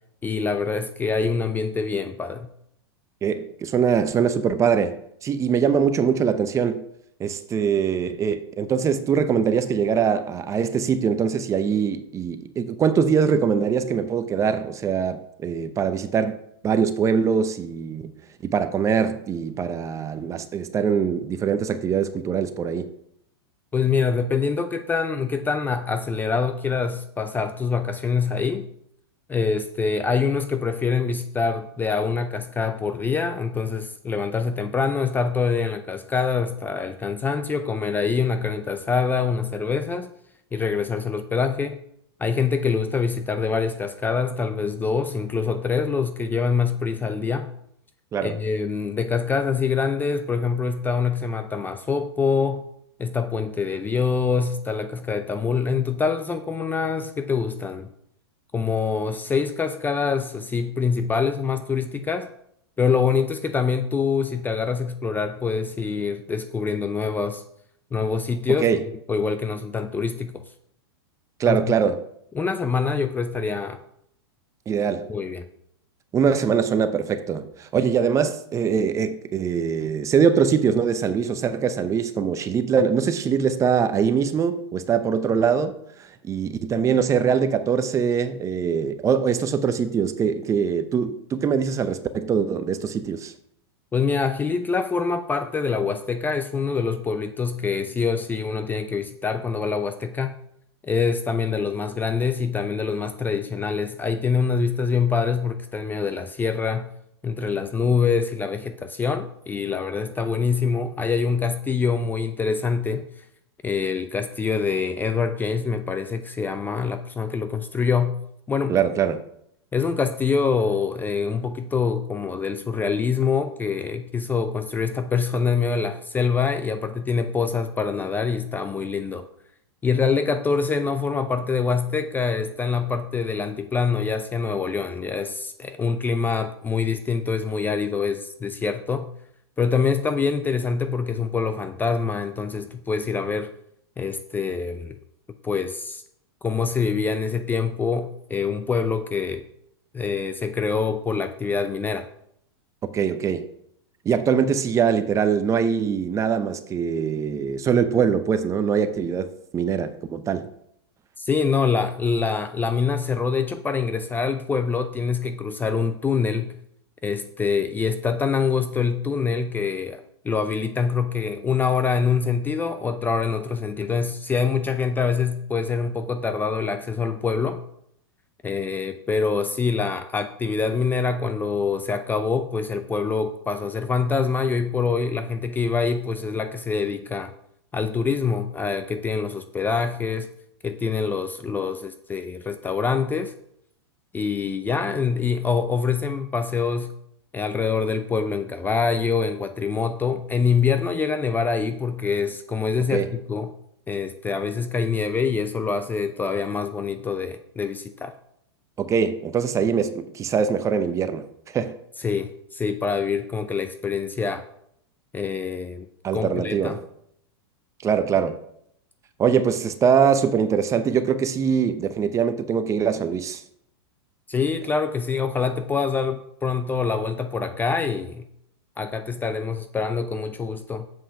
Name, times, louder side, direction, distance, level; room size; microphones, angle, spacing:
voice 1, 0.2-2.5 23.7-28.7 29.3-40.1 40.5-41.8 42.2-47.5 48.2-52.6 53.0-57.9 58.5-62.3 62.8-67.4 67.9-68.7 69.1-70.4 71.5-71.6 72.4-73.8 75.1-75.5 93.9-100.3 100.8-106.9 107.2-113.0 113.6-118.1 118.5-118.8 119.7-129.3 129.8-139.1 139.6-143.5 144.0-145.0 145.4-146.0 146.4-149.4 149.9-152.1 161.2-166.6 167.0-177.6 178.4-187.3 187.7-190.3 190.6-193.3 194.1-196.9 197.3-203.5 203.9-208.1 212.0-214.5 215.1-215.9 216.1-216.8 224.3-228.3 228.8-230.9, left 5 dB, 15° left, 0.5 m, -25 dB
voice 2, 3.2-6.8 7.2-16.4 16.6-18.1 18.4-22.9 48.1-48.4 68.6-68.8 71.4-72.0 74.7-75.1 76.1-93.3 118.7-119.2 152.8-153.5 154.0-160.5 202.9-203.1 208.8-211.8 216.0-216.8 217.8-218.4 219.2-223.4, right 7 dB, 20° right, 0.7 m, -23 dB
7.6 x 5.6 x 5.8 m
hypercardioid pair, 120°, 14 cm